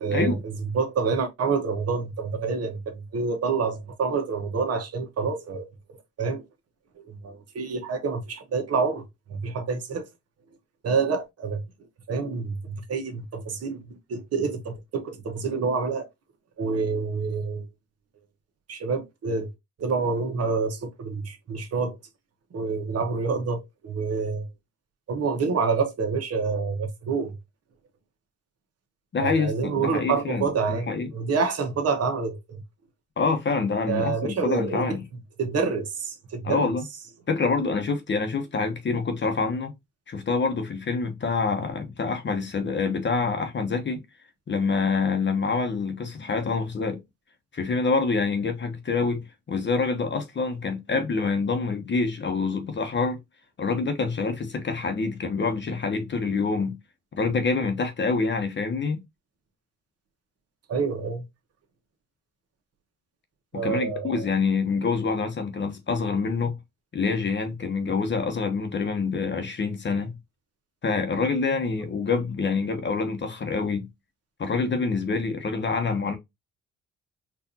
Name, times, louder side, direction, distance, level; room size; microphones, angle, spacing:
voice 1, 0.0-5.6 6.2-6.4 7.1-10.0 10.8-11.6 12.1-16.1 16.6-17.7 18.7-19.5 19.8-22.0 22.5-24.5 25.1-27.4 29.2-32.6 33.9-34.9 35.4-36.7 60.7-61.2 63.5-64.2, right 5 dB, 55° right, 1.2 m, -27 dB
voice 2, 29.1-31.1 33.2-35.0 36.4-36.9 37.3-39.7 40.1-44.0 44.5-47.0 47.5-53.2 53.6-56.7 57.1-59.0 63.5-66.6 66.9-70.2 70.8-73.9 74.4-76.2, left 4 dB, 40° left, 1.0 m, -26 dB
4.5 x 2.6 x 2.8 m
cardioid pair, 90°, 30 cm